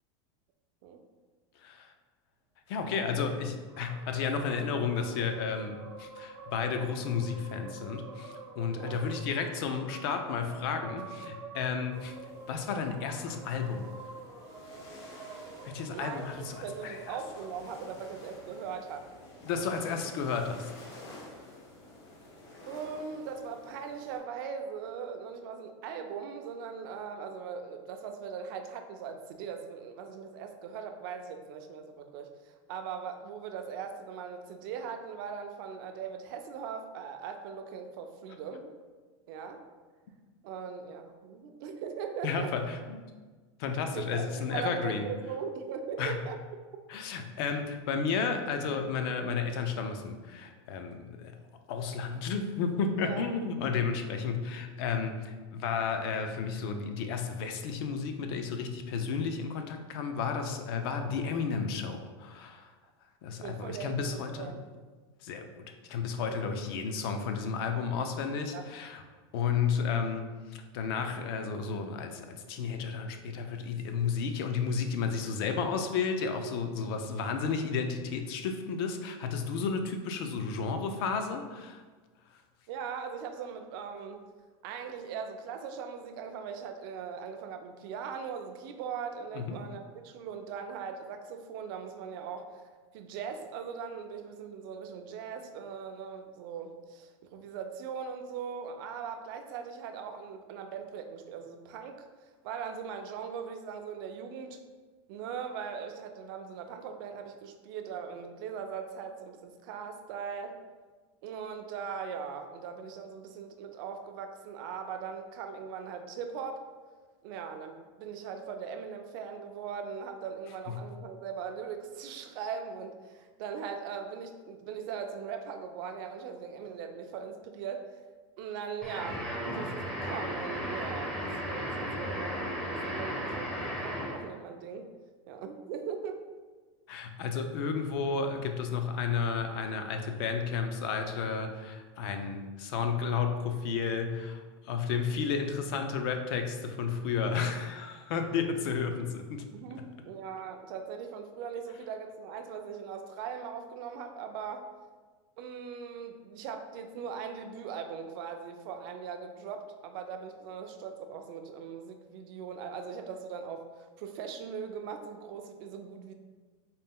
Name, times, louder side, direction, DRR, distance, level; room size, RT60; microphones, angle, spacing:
voice 1, 1.6-1.9 2.7-12.2 12.5-13.9 15.6-17.2 19.4-20.7 42.2-43.0 43.6-45.1 46.0-46.2 46.9-51.3 51.7-62.7 63.2-64.5 65.2-69.0 69.3-81.8 89.3-89.6 120.7-120.8 136.9-149.5, left 5 dB, 55° left, 6 dB, 0.4 m, -32 dB
sound 1, 3.7-17.6, right 3 dB, 85° right, 0.8 m, -47 dB
sound 2, 11.9-24.2, left 1 dB, 75° left, 1.0 m, -51 dB
voice 2, 15.9-16.2 16.6-19.1 22.7-32.3 32.7-38.7 39.3-39.6 40.4-42.5 43.9-46.4 53.0-53.3 63.4-64.6 66.3-66.5 68.5-68.7 82.7-84.2 84.6-92.5 92.9-102.1 102.4-104.6 105.1-110.6 111.2-116.6 117.2-127.9 128.4-134.9 135.3-136.2 149.5-154.7 155.4-166.1, right 6 dB, 50° right, 6 dB, 0.4 m, -40 dB
sound 3, 128.8-134.3, equal, 5° left, 0.5 m, -35 dB
4.0 x 2.2 x 3.6 m, 1.4 s
supercardioid pair, 165°, 14 cm